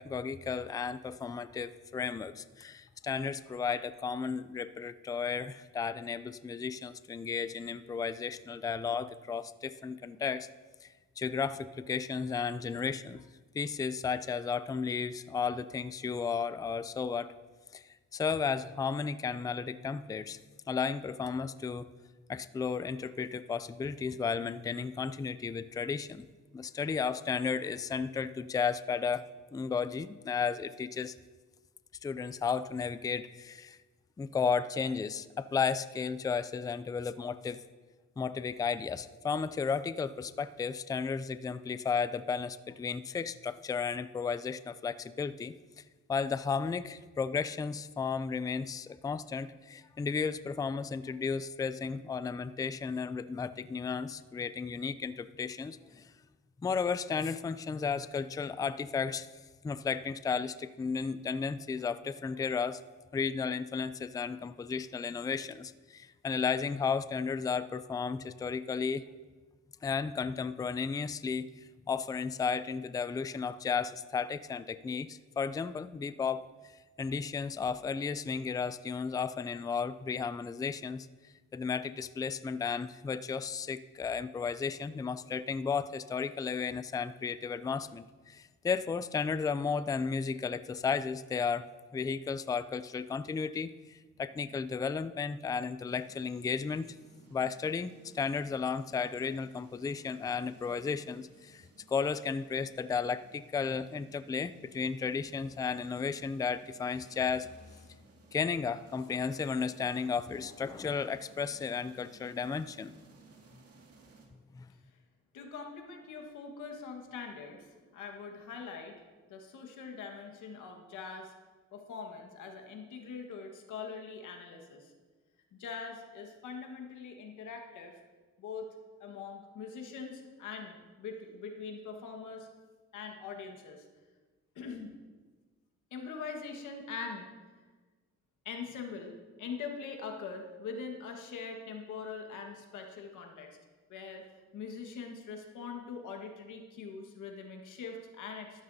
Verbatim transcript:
pedagogical and performative frameworks. Standards provide a common repertoire that enables musicians to engage in improvisational dialogue across different contexts, geographic locations, and generations. Pieces such as Autumn Leaves, All the Things You Are, or So What serve as harmonic and melodic templates, allowing performers to explore interpretive possibilities while maintaining continuity with tradition. The study of standard is central to jazz pedagogy as it teaches students how to navigate chord changes, apply scale choices, and develop motive, motivic ideas. From a theoretical perspective, standards exemplify the balance between fixed structure and improvisational flexibility. While the harmonic progressions form remains a constant, individuals' performance introduce phrasing, ornamentation, and rhythmic nuance, creating unique interpretations. Moreover, standard functions as cultural artifacts reflecting stylistic ten- tendencies of different eras, regional influences, and compositional innovations. Analyzing how standards are performed historically and contemporaneously offer insight into the evolution of jazz aesthetics and techniques. For example, bebop renditions of earlier swing era tunes often involved reharmonizations, rhythmic displacement, and virtuosic uh, improvisation, demonstrating both historical awareness and creative advancement. Therefore, standards are more than musical exercises, they are vehicles for cultural continuity, technical development, and intellectual engagement. By studying standards alongside original composition and improvisations, scholars can trace the dialectical interplay between traditions and innovation that defines jazz, gaining a comprehensive understanding of its structural, expressive, and cultural dimension. To complement your focus on standards, I would highlight the social dimension of jazz performance as an integral to its scholarly analysis. Jazz is fundamentally interactive both among musicians and bet- between performers and audiences. Improvisation and ensemble interplay occur within a shared temporal and spatial context, where musicians respond to auditory cues, rhythmic shifts, and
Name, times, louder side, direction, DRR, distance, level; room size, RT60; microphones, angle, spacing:
voice 1, 0.0-10.5 10.8-13.2 13.5-17.3 17.7-17.8 18.1-20.4 20.7-21.9 22.3-26.2 26.5-31.1 32.0-33.8 34.2-37.6 38.2-45.5 46.1-56.1 56.6-59.3 59.6-62.8 63.1-69.0 69.8-71.5 71.9-76.4 77.0-81.1 81.5-91.7 91.9-96.9 97.3-107.5 108.3-112.9 114.5-114.6, left 5 dB, 15° left, 14 dB, 0.3 m, -34 dB
sound 1, 95.9-114.3, right 4 dB, 50° right, 2.1 m, -60 dB
voice 2, 115.3-117.7 117.9-119.0 119.3-121.3 121.7-124.9 125.5-128.0 128.4-128.7 129.0-132.5 132.9-133.8 134.5-134.9 135.9-137.3 138.4-143.6 143.9-144.2 144.5-148.6, left 5 dB, 85° left, 2 dB, 1.6 m, -43 dB
12.5 x 12.0 x 2.7 m, 1.3 s
cardioid pair, 90°, 30 cm